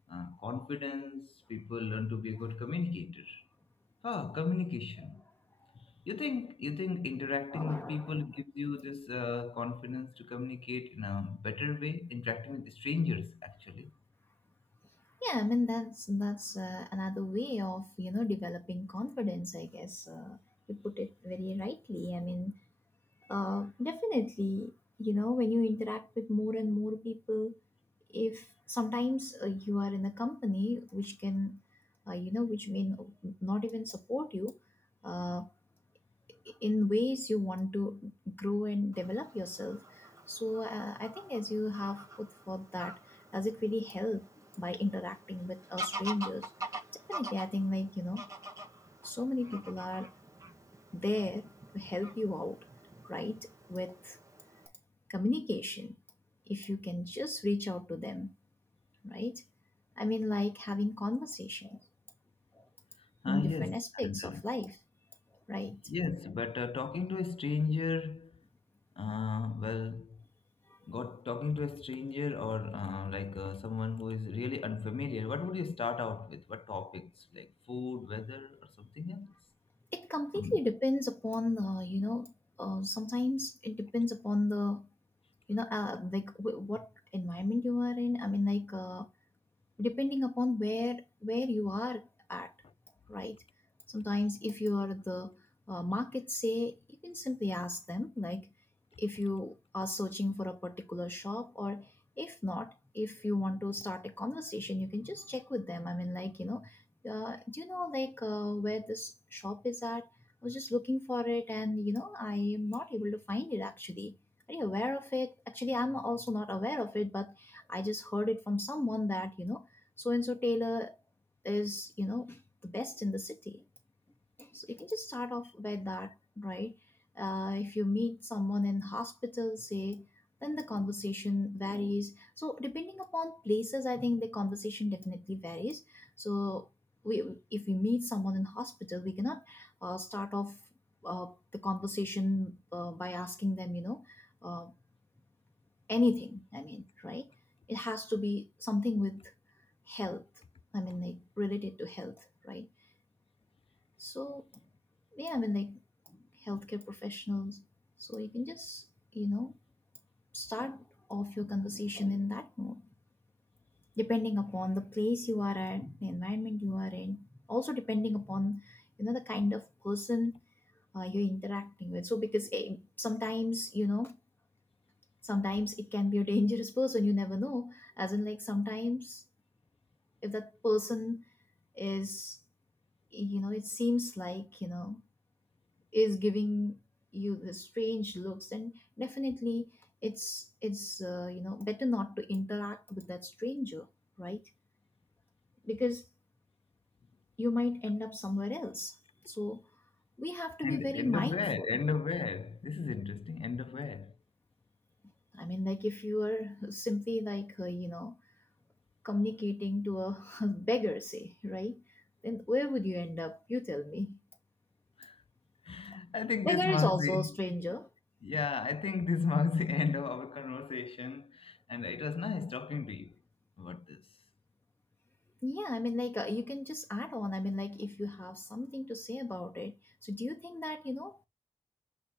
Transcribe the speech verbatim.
Uh, confidence, people learn to be a good communicator. Ah, communication. You think you think interacting with people gives you this uh, confidence to communicate in a better way? Interacting with strangers, actually. Yeah, I mean that's that's uh, another way of you know developing confidence. I guess uh, you put it very rightly. I mean, uh, definitely, you know, when you interact with more and more people, if sometimes uh, you are in a company which can, uh, you know, which may n- not even support you. Uh, in ways you want to grow and develop yourself. So uh, I think as you have put forth that, does it really help by interacting with uh, strangers? Definitely, I think like you know, so many people are there to help you out, right? With communication, if you can just reach out to them, right? I mean, like having conversations Ah, in different yes, and aspects uh, of life, right? yes, but uh, talking to a stranger, uh, well, got talking to a stranger or uh, like uh, someone who is really unfamiliar. What would you start out with? What topics? Like food, weather, or something else? It completely Some depends upon uh, you know uh, sometimes it depends upon the you know uh, like w- what environment you are in. I mean like uh, depending upon where where you are at, right? Sometimes if you are at the uh, market, say, you can simply ask them, like, if you are searching for a particular shop, or if not, if you want to start a conversation, you can just check with them. I mean like you know uh, do you know like uh, where this shop is at? I was just looking for it, and you know I am not able to find it actually. Are you aware of it? Actually, I'm also not aware of it, but I just heard it from someone that you know so and so tailor is you know the best in the city. So you can just start off with that, right? Uh, if you meet someone in hospital, say, then the conversation varies. So depending upon places, I think the conversation definitely varies. So we, if we meet someone in hospital, we cannot uh, start off uh, the conversation uh, by asking them, you know, uh, anything. I mean, right? It has to be something with health. I mean, like related to health, right? So yeah, I mean, like healthcare professionals. So you can just, you know, start off your conversation in that mode, depending upon the place you are at, the environment you are in, also depending upon, you know, the kind of person uh, you're interacting with. So because eh, sometimes, you know, sometimes it can be a dangerous person, you never know. As in, like, sometimes if that person is, you know, it seems like, you know, is giving you the strange looks, then definitely it's it's uh, you know better not to interact with that stranger, right? Because you might end up somewhere else. So we have to be end very end of where? mindful. End of where? This is interesting. End of where? I mean, like, if you are simply like uh, you know communicating to a beggar, say, right, then where would you end up? You tell me. I think this Beggar is marks also a the stranger. yeah. I think this marks the end of our conversation, and it was nice talking to you about this. Yeah, I mean, like, uh, you can just add on. I mean, like, if you have something to say about it. So, do you think that, you know,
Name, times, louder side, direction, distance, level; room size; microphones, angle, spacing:
voice 1, 0.1-3.4 4.0-5.2 6.1-13.9 63.2-63.7 64.0-64.4 65.6-68.3 69.0-70.2 70.9-79.3 80.3-80.6 126.0-126.1 200.6-204.1 215.0-215.2 215.6-217.3 218.2-223.1 223.6-224.0, left 5 dB, 60° left, 0.4 m, -35 dB
voice 2, 7.5-8.2 15.2-20.4 20.7-22.5 23.2-24.7 25.0-27.5 28.1-31.6 32.1-34.6 35.0-35.5 36.4-44.3 44.6-46.5 46.9-48.3 49.0-50.1 50.9-52.6 53.0-54.2 55.1-55.9 56.5-58.3 59.0-59.4 60.0-61.8 62.5-62.6 63.3-64.8 65.5-65.8 70.7-70.8 79.9-82.3 82.6-84.9 85.5-89.1 89.8-92.5 93.1-93.4 93.9-96.7 97.0-98.5 99.0-110.1 110.4-114.1 114.5-121.0 121.4-123.6 124.4-126.7 127.1-130.1 130.4-136.7 137.0-140.6 141.0-144.7 145.9-147.3 147.7-149.3 149.9-150.2 150.7-152.9 154.0-154.4 155.1-155.8 156.1-157.6 158.0-158.9 159.1-159.5 160.3-162.8 164.0-170.3 170.9-174.2 175.2-179.2 180.2-181.2 181.7-182.4 183.1-185.0 185.9-186.8 187.1-193.9 194.2-194.4 195.6-196.1 197.4-199.6 200.2-201.7 205.3-208.2 209.0-214.2 216.4-217.9 225.4-231.2, left 2 dB, 20° left, 0.9 m, -34 dB
Fowl / Bird vocalization bird call bird song, 38.9-54.7, right 1 dB, 30° right, 1.2 m, -46 dB
8.1 x 2.8 x 4.3 m
wide cardioid pair, 75°, 11 cm